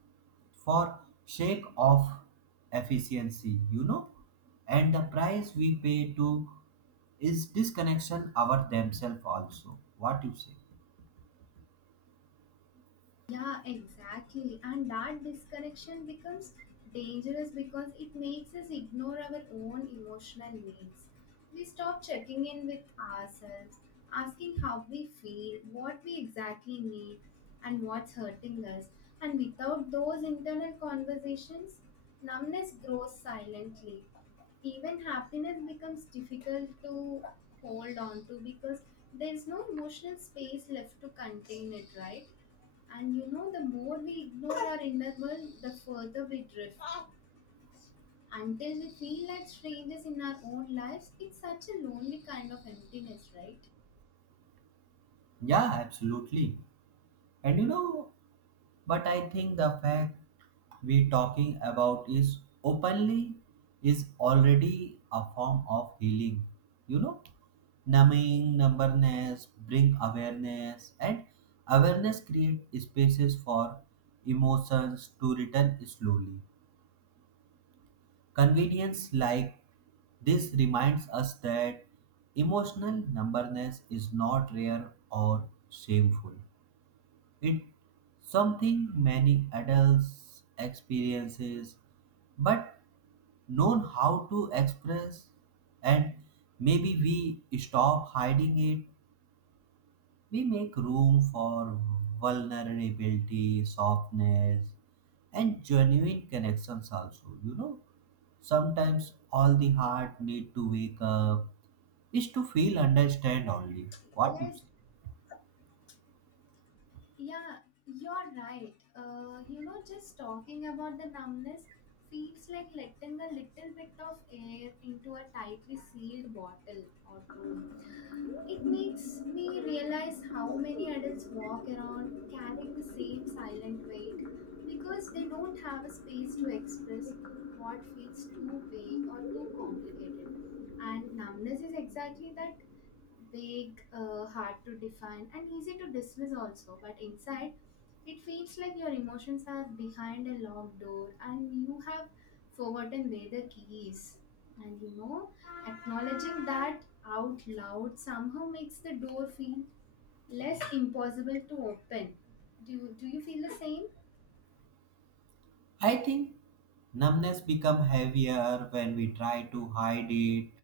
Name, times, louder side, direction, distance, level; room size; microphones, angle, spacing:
voice 1, 0.7-2.2 2.7-4.1 4.7-6.5 7.2-10.4 55.4-56.6 57.4-58.1 58.9-60.1 60.8-62.4 62.6-63.3 63.8-66.5 66.9-67.2 67.9-71.2 71.7-73.8 74.2-76.4 78.4-79.5 80.2-81.8 82.4-85.5 85.7-86.4 87.4-87.7 88.3-90.1 90.6-91.7 92.4-92.8 93.5-95.2 95.8-96.2 96.6-98.9 100.3-104.7 105.3-107.8 108.5-111.4 112.1-113.9 114.2-114.5 165.8-166.4 166.9-170.5, right 7 dB, 70° right, 0.8 m, -28 dB
voice 2, 13.3-16.5 16.8-21.0 21.5-23.8 24.1-27.2 27.6-31.7 32.2-34.1 34.6-37.4 37.6-38.8 39.1-42.3 42.9-47.1 47.7-47.9 48.3-53.6 113.9-114.6 115.3-115.4 117.2-121.6 122.1-134.3 134.6-137.1 137.5-140.3 140.8-142.6 143.2-147.5 148.1-152.1 152.6-154.2 154.6-159.7 160.3-162.2 162.6-163.9, left 8 dB, 65° left, 0.8 m, -39 dB
sound 1, 127.3-143.3, left 6 dB, 85° left, 1.6 m, -42 dB
4.7 x 2.3 x 2.9 m
omnidirectional pair, 1.7 m